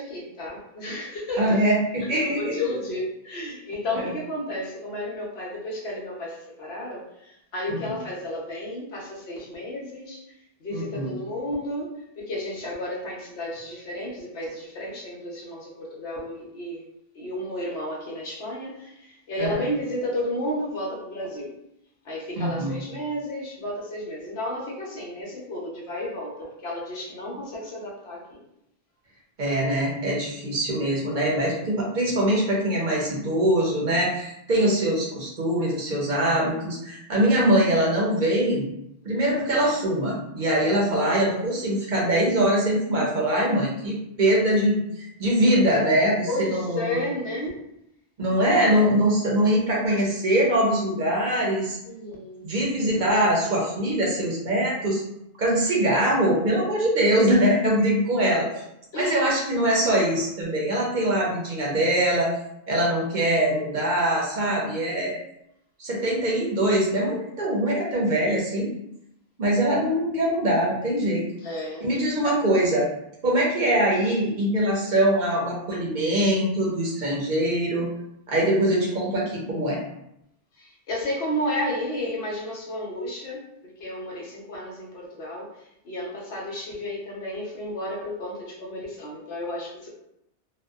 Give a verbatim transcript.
Aqui, tá? Ah, é? Eu vou te iludir. Então, o que que É. acontece? Como ela e meu pai, depois que ela e meu pai se separaram, aí o que ela Uhum. faz? Ela vem, passa seis meses, visita todo Uhum. mundo, porque a gente agora está em cidades diferentes, em países diferentes, tenho dois irmãos em Portugal e, e, e um irmão aqui na Espanha. E aí ela vem, É. visita todo mundo, volta pro Brasil. Aí fica lá seis Uhum. meses, volta seis meses. Então ela fica assim, nesse pulo de vai e volta, porque ela diz que não consegue se adaptar aqui. É, né, é difícil mesmo, né, mas principalmente para quem é mais idoso, né, tem os seus costumes, os seus hábitos. A minha mãe, ela não vem, primeiro porque ela fuma, e aí ela fala: "Ai, eu não consigo ficar dez horas sem fumar". Eu falo: "Ai mãe, que perda de de vida, né, você Pois não não é, né? não é, não não não ir para conhecer novos lugares, Uhum. vir visitar a sua filha, seus netos, por causa de cigarro, pelo amor de Deus, né", eu brinco com ela. Mas eu acho que não é só isso também, ela tem lá a vidinha dela, ela não quer mudar, sabe, é setenta e dois, minha mãe não é tão não é tão velha assim, mas ela não não quer mudar, não tem jeito. É. E me diz uma coisa, como é que é aí em relação ao acolhimento do estrangeiro? Aí depois eu te conto aqui como é. Eu sei como é aí e imagino a sua angústia, porque eu morei cinco anos em Portugal e ano passado estive aí também e fui embora por conta de como eles são. Então eu acho que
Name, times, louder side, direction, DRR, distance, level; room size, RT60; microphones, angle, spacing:
voice 1, 0.0-1.6 2.0-10.2 10.6-16.8 17.1-21.5 22.0-28.4 46.2-47.6 51.8-52.4 57.3-57.4 58.9-59.3 71.4-72.4 80.6-85.5 85.8-89.9, left 1 dB, 80° left, -3 dB, 1.0 m, -32 dB
voice 2, 1.4-2.6 3.9-4.1 7.7-8.0 10.7-11.1 19.4-19.6 22.4-22.8 29.4-38.7 39.0-47.0 48.2-51.8 52.4-55.0 55.4-58.5 59.0-62.3 62.7-65.1 65.8-68.7 69.4-71.2 71.8-72.9 73.2-77.9 78.3-79.8, right 1 dB, 55° right, -3 dB, 0.7 m, -23 dB
2.6 x 2.2 x 2.3 m, 0.80 s
omnidirectional pair, 1.1 m